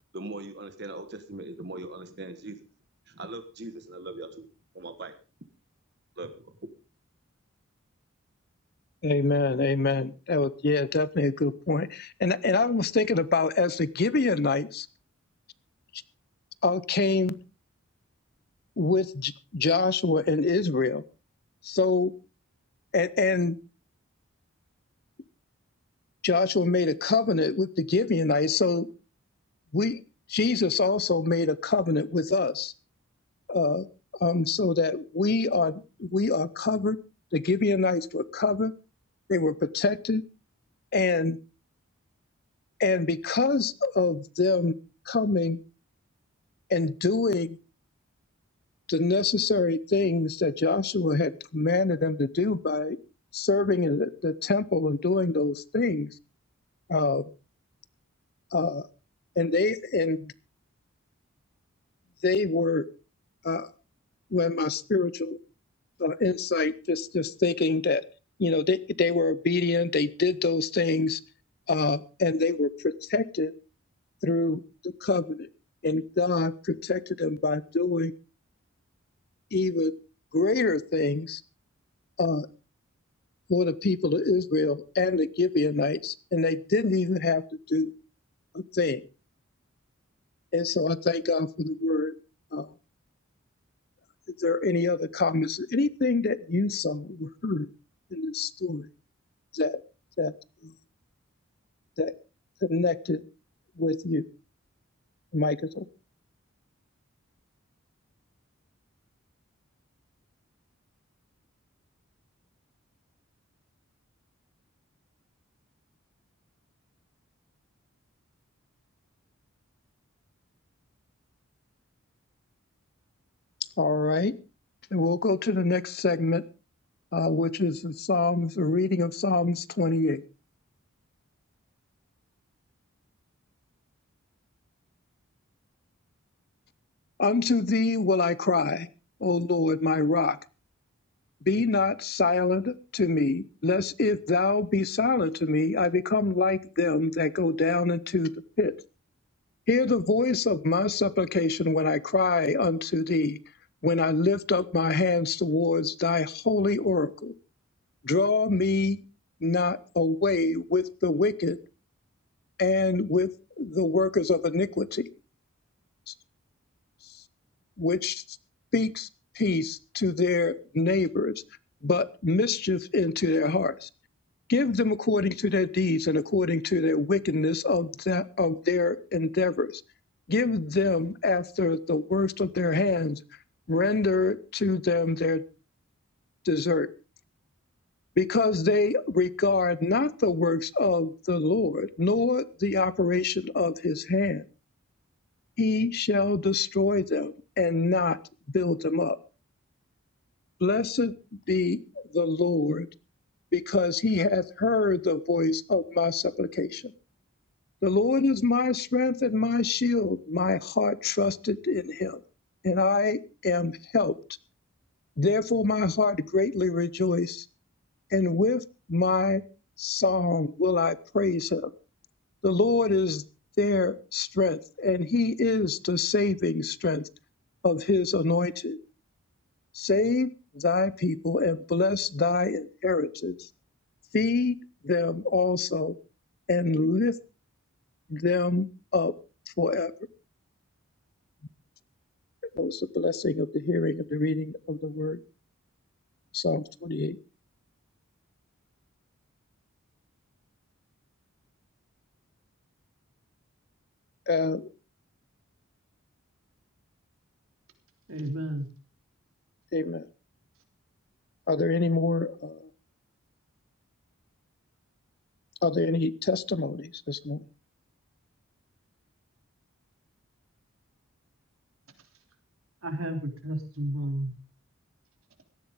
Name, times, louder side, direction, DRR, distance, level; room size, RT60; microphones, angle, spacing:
voice 1, 0.1-2.6 3.1-4.5 4.7-5.1 6.2-6.5, right 2 dB, 50° right, 9 dB, 1.3 m, -40 dB
voice 2, 9.0-14.9 15.9-16.0 16.6-17.4 18.8-21.0 21.6-22.1 22.9-23.6 26.2-28.9 29.7-30.0 30.3-32.7 33.5-33.9 34.2-37.0 37.3-38.7 39.3-40.2 40.9-41.4 42.8-44.7 45.1-45.6 46.7-47.6 48.9-53.0 53.3-56.1 56.9-57.3 58.5-58.9 59.4-60.3 62.2-62.9 63.4-63.7 64.3-65.4 66.0-68.0 68.4-71.2 71.7-73.5 74.2-75.5 75.8-78.1 79.5-79.9 80.3-81.4 82.2-82.5 83.5-87.9 88.5-89.0 90.5-92.1 92.5-92.7 94.4-97.7 98.1-98.9 99.5-99.8 100.2-100.3 100.6-100.7 102.0-102.1 102.6-103.2 103.8-104.2 105.3-105.8 123.8-124.4 124.9-126.4 127.1-130.2 137.2-138.9 139.2-140.4 141.4-148.7 149.7-153.4 153.8-157.3 158.0-159.0 159.4-161.6 162.6-163.3 163.6-165.1 166.1-166.2 167.8-168.2 168.7-169.1 169.4-171.3 171.8-173.9 174.5-179.7 180.3-183.2 183.7-185.4 186.5-186.9 188.2-194.4 195.6-198.2 198.5-199.2 200.6-201.2 201.5-202.9 203.5-206.9 207.8-212.2 212.6-214.1 215.2-217.4 218.1-219.4 219.8-221.7 222.4-223.2 223.6-227.0 227.6-228.8 229.7-230.3 230.5-233.4 234.1-234.6 234.8-235.9 236.5-237.2 238.1-238.7 238.9-239.1 239.6-239.9 242.5-245.2 246.3-247.2 254.3-254.7 259.7-260.0 261.5-262.7 265.6-267.4, left 3 dB, 45° left, 18 dB, 0.6 m, -25 dB
voice 3, 258.1-258.7 272.8-274.3, right 1 dB, 80° right, 5 dB, 3.4 m, -32 dB
17.5 x 14.5 x 3.6 m, 0.31 s
head